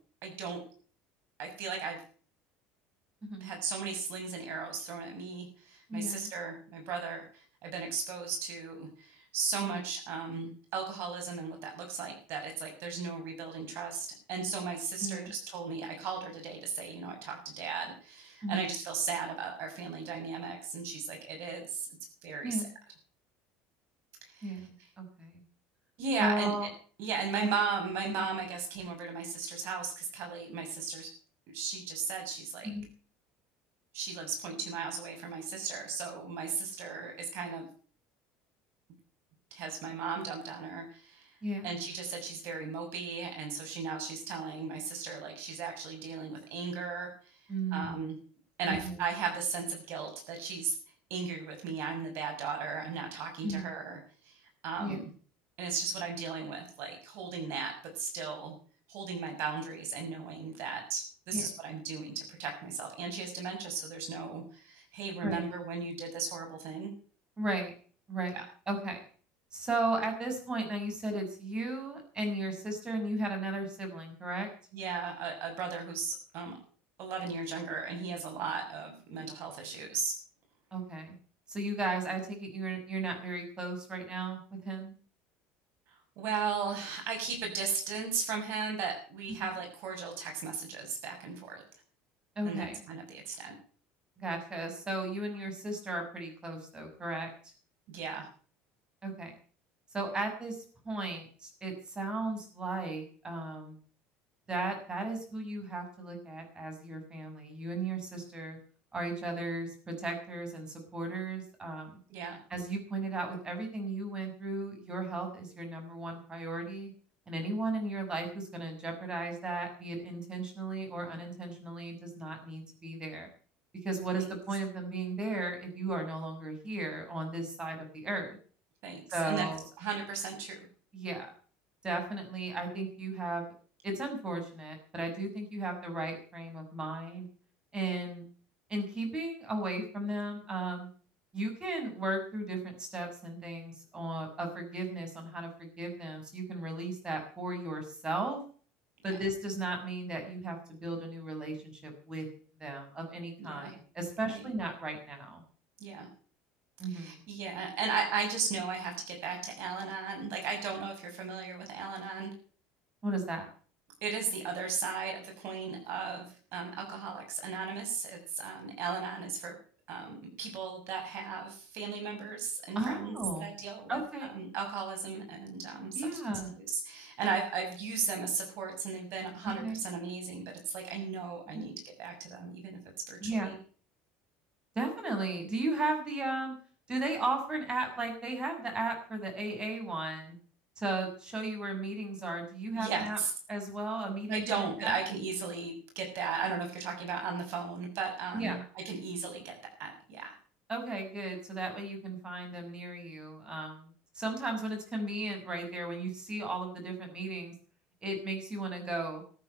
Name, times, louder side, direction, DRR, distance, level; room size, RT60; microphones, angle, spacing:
voice 1, 0.2-0.6 1.4-2.0 3.4-21.9 22.2-22.6 24.2-24.7 26.0-26.5 27.0-31.1 31.5-32.7 33.9-37.6 39.5-41.3 41.6-47.4 47.7-48.2 48.6-50.7 51.1-54.0 54.2-55.0 55.6-58.5 58.9-66.9 68.3-68.4 74.7-76.5 77.0-80.1 86.2-91.6 92.4-93.6 97.9-98.3 112.1-112.4 124.2-124.3 128.8-129.5 129.8-130.6 149.1-149.2 153.4-153.7 154.2-154.5 155.8-156.1 156.9-162.3 164.0-166.3 166.5-169.5 169.9-174.0 174.3-175.9 176.5-181.7 182.0-182.8 183.1-183.5 192.7-193.3 194.3-200.3, right 5 dB, 55° right, 3 dB, 6.5 m, -36 dB
voice 2, 3.2-3.5 5.9-6.3 9.6-9.8 15.0-15.3 18.4-18.7 22.4-22.7 24.4-25.4 26.2-26.7 27.4-27.5 28.1-28.2 32.6-32.9 41.4-41.7 47.5-48.0 48.7-49.0 53.4-53.7 54.8-55.0 61.3-61.5 65.2-65.4 67.4-67.7 68.1-68.4 68.7-69.0 69.5-74.5 80.7-81.2 81.5-84.9 89.4-89.5 92.4-92.8 94.2-97.3 99.0-99.3 99.9-103.8 104.5-108.6 108.9-112.0 112.5-116.9 117.3-123.3 123.8-128.4 129.1-129.6 130.9-131.3 131.8-133.4 133.8-137.3 137.7-138.2 138.7-140.9 141.3-148.4 149.0-152.3 152.6-155.4 156.8-157.2 163.0-163.5 172.7-173.5 173.9-174.4 175.9-176.5 179.6-179.8 181.5-181.7 183.2-183.5 184.7-186.5 186.9-190.4 190.8-193.2 193.5-195.0 198.3-198.6 200.7-203.9 204.1-207.5 208.0-209.2, right 2 dB, 20° right, 4 dB, 6.0 m, -36 dB
14.0 x 8.6 x 9.1 m, 0.43 s
cardioid pair, 140°, 5 cm